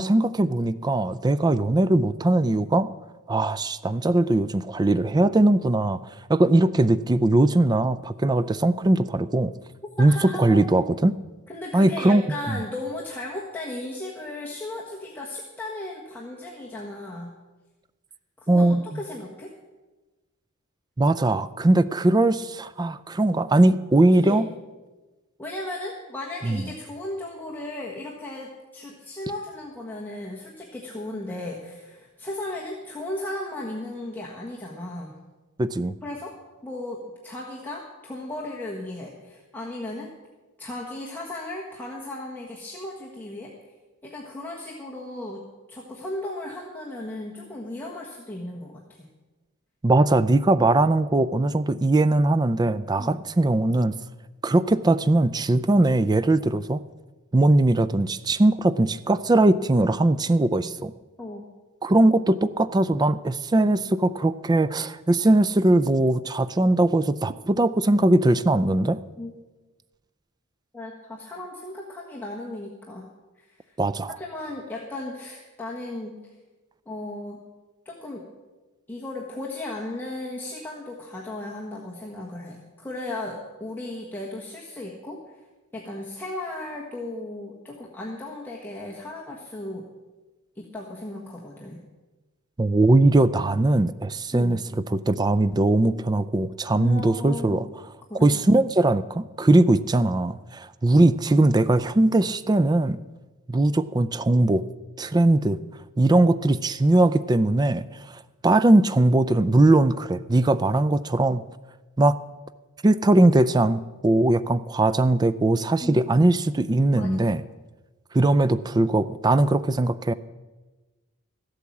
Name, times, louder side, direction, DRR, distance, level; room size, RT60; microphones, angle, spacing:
voice 1, 0.0-2.9 3.3-6.0 6.3-9.5 10.0-11.2 11.7-12.6 18.5-18.8 21.0-24.5 26.4-26.6 35.6-36.0 49.8-53.9 54.4-56.8 57.3-60.9 61.8-69.0 73.8-74.1 92.6-97.7 98.1-103.0 103.5-104.6 105.0-105.6 106.0-107.9 108.4-111.5 112.0-112.2 112.8-117.4 118.1-120.1, right 2 dB, 20° right, 14 dB, 0.4 m, -20 dB
voice 2, 10.0-10.6 11.5-17.4 18.4-19.5 24.2-24.4 25.4-35.2 36.0-40.1 40.6-43.5 44.0-49.0 53.0-53.2 61.2-61.5 69.2-69.3 70.7-73.1 73.4-73.8 74.1-76.2 76.9-77.4 77.8-78.2 78.9-85.4 85.7-89.9 90.6-91.8 94.3-94.6 96.7-97.6 98.1-98.4 115.8-116.1 116.9-117.3, left 1 dB, 10° left, -4 dB, 1.4 m, -36 dB
14.0 x 8.3 x 7.3 m, 1.2 s
head